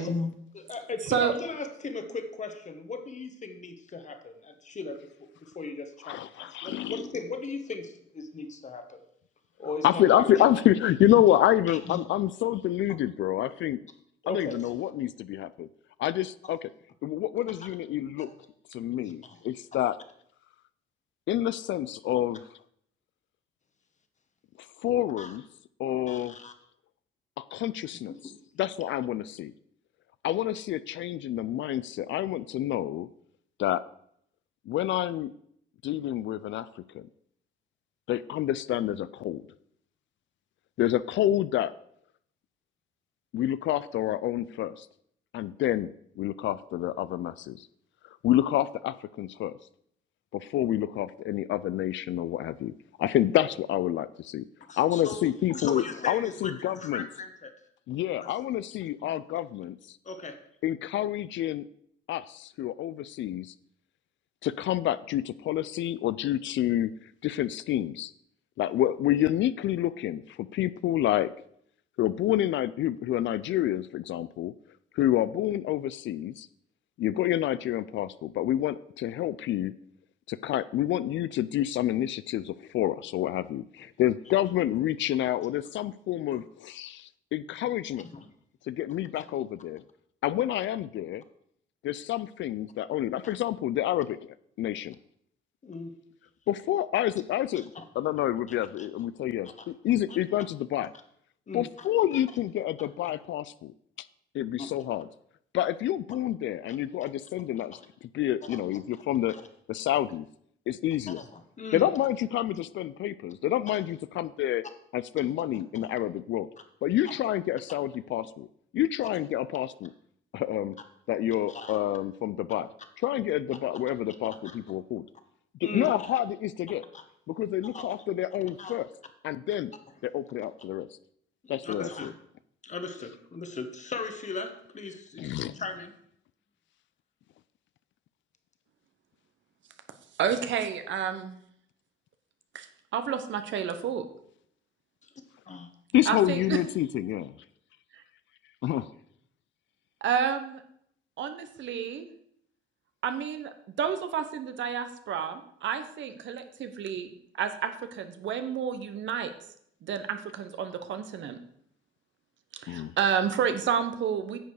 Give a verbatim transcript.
Um, uh, so, so I'm going to ask Tim a quick question. What do you think needs to happen? And Sheila, before, before you just chime in, what, what, what do you think is, needs to happen? Or is I feel, I feel, I feel, you know what? I even, I'm, I'm so deluded, bro. I think I don't okay. even know what needs to be happened. I just okay. What, what does unity look to me? It's that, in the sense of forums or a consciousness. That's what I want to see. I want to see a change in the mindset. I want to know that when I'm dealing with an African, they understand there's a code. There's a code that we look after our own first, and then we look after the other masses. We look after Africans first, before we look after any other nation or what have you. I think that's what I would like to see. I want to see people, I want to see governments. Yeah, I want to see our governments okay. encouraging us who are overseas to come back due to policy or due to different schemes. Like we're, we're uniquely looking for people like who are born in who, who are Nigerians, for example, who are born overseas. You've got your Nigerian passport, but we want to help you to kind. We want you to do some initiatives for us or what have you. There's government reaching out, or there's some form of encouragement to get me back over there. And when I am there, there's some things that only, like for example, the Arabic nation. Mm. Before Isaac, Isaac, I don't know if yes, we tell you yes, he's, he's going to Dubai. Mm. Before you can get a Dubai passport, it'd be so hard. But if you're born there and you've got a descendant that's to be, a, you know, if you're from the, the Saudis, it's easier. Mm. They don't mind you coming to spend papers. They don't mind you to come there and spend money in the Arabic world. But you try and get a Saudi passport. You try and get a passport um, that you're um, from Dubai. Try and get a Dubai, wherever the passport people are called. Mm. You know how hard it is to get, because they look after their own first, and then they open it up to the rest. That's the rest. Understood. Understood. Sorry, Sheila. Please chime in. Okay, um, I've lost my trail of thought. This I whole think, unity thing, yeah. um, honestly, I mean, those of us in the diaspora, I think collectively as Africans, we're more unite than Africans on the continent. Mm. Um, for example, we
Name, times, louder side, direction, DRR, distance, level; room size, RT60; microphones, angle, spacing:
voice 1, 0.0-5.0 5.4-9.0 9.6-10.5 11.7-12.0 14.2-14.7 17.6-17.7 18.2-18.3 19.2-19.4 25.2-25.4 26.1-26.5 28.2-28.4 54.7-55.2 55.5-57.5 58.2-58.4 59.0-59.1 60.0-60.4 86.3-86.4 88.0-88.3 89.1-89.2 93.2-93.3 95.6-95.9 97.6-97.8 98.8-98.9 99.6-99.7 100.1-100.2 101.5-101.6 102.1-102.2 103.0-103.1 104.6-104.7 107.7-107.8 108.5-108.6 109.3-109.4 111.1-111.9 113.7-113.8 115.8-115.9 121.5-121.8 124.2-124.6 125.6-126.1 126.7-127.0 127.7-127.9 128.6-128.8 131.4-132.1 132.6-135.9 145.0-145.1 145.5-145.7, left 4 dB, 35° left, 8 dB, 1.3 m, -38 dB
voice 2, 6.0-7.0 9.8-13.8 14.3-15.7 16.0-16.7 17.0-18.3 18.7-20.0 21.3-22.4 24.8-25.4 25.8-26.4 27.4-28.3 28.6-29.5 30.2-33.1 33.6-33.8 34.7-35.3 35.8-37.1 38.1-39.4 40.8-41.7 43.3-44.9 45.3-45.9 46.2-47.7 48.2-49.5 50.3-52.7 53.0-54.5 54.8-57.1 57.9-59.8 60.6-61.7 62.1-63.5 64.4-66.9 67.2-68.1 68.6-71.3 72.0-74.5 74.9-76.5 77.0-79.7 80.3-88.1 88.7-89.8 90.2-91.2 91.8-95.0 96.5-97.7 98.0-100.9 101.5-103.7 104.3-105.1 105.5-109.4 109.7-110.3 110.7-111.2 111.7-114.6 114.9-116.5 116.8-118.5 118.7-119.9 120.3-120.8 121.1-122.7 123.0-125.0 125.6-126.8 127.3-128.9 129.2-129.7 130.0-130.9 131.5-132.1 135.2-135.6 145.9-147.4 148.6-148.9 162.7-162.9, left 13 dB, 70° left, 16 dB, 0.4 m, -28 dB
voice 3, 140.2-141.4 142.5-142.7 142.9-144.0 146.1-146.6 150.0-150.6 151.2-152.1 153.0-159.3 159.8-161.4 162.5-164.4, right 8 dB, 70° right, 9 dB, 1.1 m, -30 dB
10.0 x 6.8 x 4.9 m, 0.69 s
cardioid pair, 90°, 20 cm